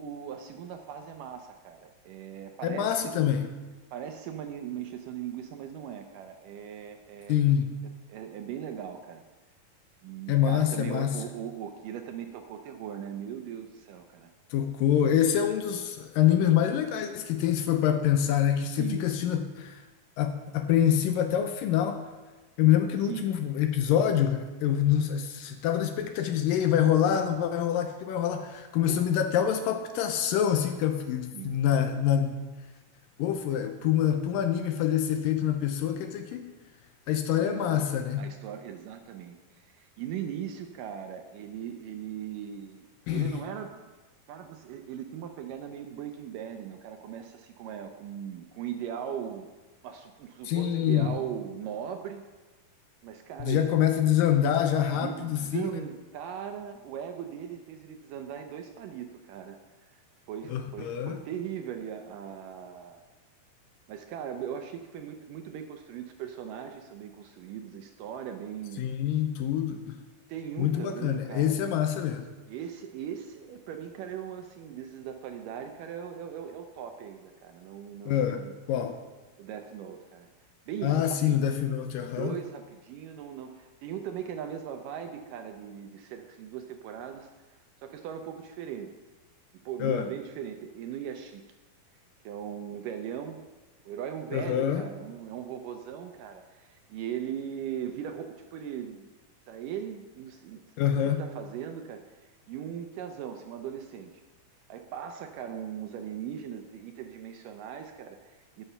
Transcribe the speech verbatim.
O, a segunda fase é massa, cara. É, É massa parece, também. parece ser uma, li- uma encheção de linguiça, mas não é, cara. É, Sim, é, é, é bem legal, cara. é E, cara, massa, é também o, massa. o, o, o Kira também tocou terror, né? Meu Deus do céu, cara. Tocou. Esse é um dos animes mais legais que tem, se for para pensar, né? Que você fica Sim, assistindo a- apreensivo até o final. Eu me lembro que no sim. último episódio, eu estava na expectativa de, e aí, vai rolar, não vai rolar, o que que vai rolar? Começou a me dar até umas palpitação, assim, que eu- na, na, Pô, foi- por uma, por um anime fazer ser feito na pessoa, quer dizer que a história é massa, A né? história, exatamente. E no início, cara, ele, ele, ele não era. Cara, você- ele tem uma pegada meio Breaking Bad, né? O cara começa assim como é, com, com um ideal, uma su- um suposto Sim, ideal nobre, mas, cara, já ele, começa a desandar já rápido, de, sim, né? de cara, o ego dele fez ele desandar em dois palitos, cara. Foi, foi, foi Aham. terrível ali a, a- Mas, cara, eu achei que foi muito, muito bem construído, os personagens são bem construídos, a história bem. Sim, tudo. Tem um Muito também, bacana. Esse é cara. massa mesmo. Esse, esse, pra mim, cara, é um, assim, desses da atualidade, cara, é, o- é, o- é o top ainda, cara. Não, Ah, não. qual? O Death Note, cara. Bem esse, Ah, sim, o Death rapidinho. Note, Dois aham. rapidinho, não, não. Tem um também que é na mesma vibe, cara, de, de, de ser de duas temporadas, só que a história é um pouco diferente. Um pouco, bem Ah, diferente. Inuyashiki, que é um velhão. O herói é um velho, cara. aham. Um, é um vovozão, cara. E ele vira, ro- tipo, ele. Tá ele, indo se- sem saber o que tá Aham. fazendo, cara, e um piazão, assim, um adolescente. Aí passa, cara, uns alienígenas interdimensionais, cara, e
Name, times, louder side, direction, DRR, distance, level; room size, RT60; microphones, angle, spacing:
voice 1, 0.0-3.2 3.9-7.4 8.1-9.2 10.0-14.3 18.8-19.1 23.0-23.3 31.3-31.6 37.3-37.9 38.2-43.8 44.3-49.5 49.8-52.2 53.0-53.6 54.9-60.0 60.3-63.0 63.9-68.9 70.3-71.7 72.5-78.5 79.4-80.3 80.7-81.4 82.2-87.5 87.8-88.9 89.7-91.4 92.2-93.4 93.9-99.1 99.5-100.6 101.0-104.1 104.7-108.6, right 9 dB, 80° right, 6 dB, 2.0 m, -39 dB
voice 2, 2.6-3.5 7.3-7.7 10.3-11.2 14.5-19.8 20.2-22.0 22.6-32.4 33.2-36.5 37.1-38.3 43.1-43.3 50.5-51.1 53.4-55.7 60.5-61.2 68.8-70.0 70.6-72.3 78.1-79.0 80.8-82.3 89.8-90.1 94.3-94.9 100.8-101.2, left 10 dB, 80° left, 7 dB, 2.2 m, -26 dB
12.0 x 7.2 x 5.6 m, 1.2 s
omnidirectional pair, 4.3 m